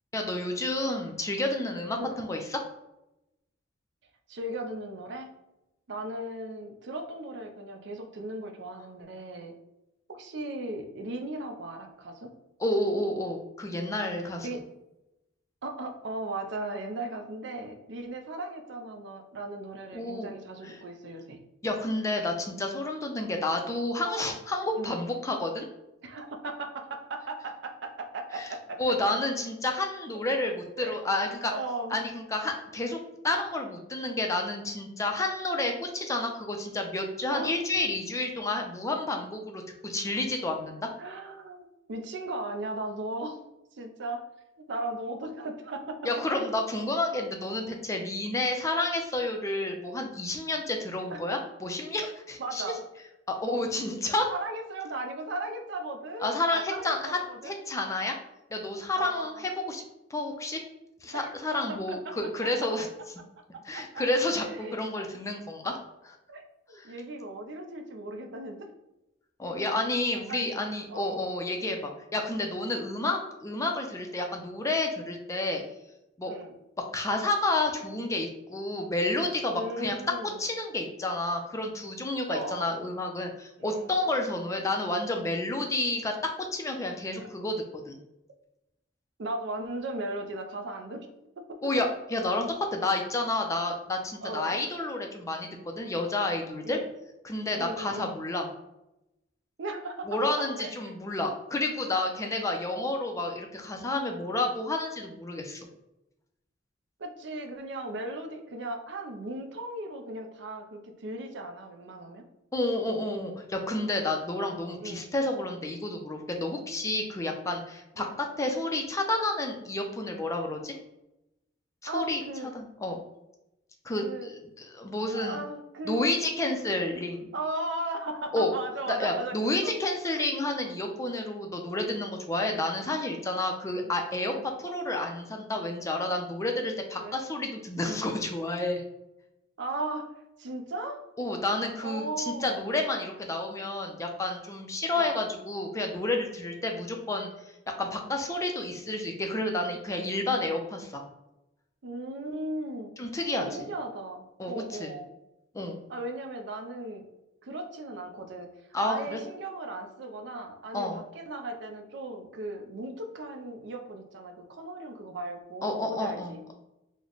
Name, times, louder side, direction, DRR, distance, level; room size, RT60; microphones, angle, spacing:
voice 1, 0.1-2.6 12.6-14.5 19.9-20.3 20.6-20.8 21.6-25.7 28.3-28.5 28.8-31.5 31.9-33.0 33.2-40.9 46.0-52.7 53.3-54.3 56.2-57.2 57.4-58.1 58.5-59.4 59.7-59.8 60.1-60.6 61.0-62.9 63.7-65.8 66.0-66.1 66.8-66.9 69.4-75.6 76.2-76.3 76.9-79.9 80.2-86.1 86.5-88.0 91.6-96.8 97.2-98.5 100.1-105.7 112.5-120.7 121.8-122.2 122.5-123.0 123.8-125.4 125.8-127.3 128.3-128.5 128.9-134.3 134.6-138.8 141.2-147.3 147.8-151.0 153.0-153.6 154.4-154.5 154.8-154.9 155.5-155.8 158.7-159.2 160.7-161.0 165.6-166.5, left 2 dB, 15° left, 2 dB, 0.4 m, -30 dB
voice 2, 4.3-5.3 5.9-9.5 10.1-12.3 14.4-14.6 15.6-21.4 24.8-25.0 26.0-28.8 30.8-31.0 31.5-32.0 37.3-37.5 41.0-43.4 43.8-44.2 44.7-46.0 51.1-51.2 52.4-52.8 54.3-57.5 59.0-59.5 61.1-61.3 61.7-62.2 62.4-62.5 62.8-62.9 63.7-64.0 64.4-64.8 66.3-68.7 70.3-70.6 70.9-71.2 76.2-76.5 79.5-80.4 82.2-82.7 83.6-83.9 89.2-91.1 91.4-91.6 94.2-94.6 96.6-96.9 97.6-98.2 99.6-101.0 107.0-112.2 114.8-115.1 118.0-118.2 121.8-122.5 124.0-124.3 125.1-126.0 127.3-129.7 133.8-134.0 134.3-134.5 137.0-137.2 139.6-140.0 140.4-141.0 141.8-142.7 144.9-145.3 151.8-152.9 153.3-155.1 155.9-157.0 157.4-158.5 158.8-166.4, right 2 dB, 65° right, 5 dB, 0.5 m, -37 dB
3.1 x 2.1 x 3.9 m, 0.91 s
head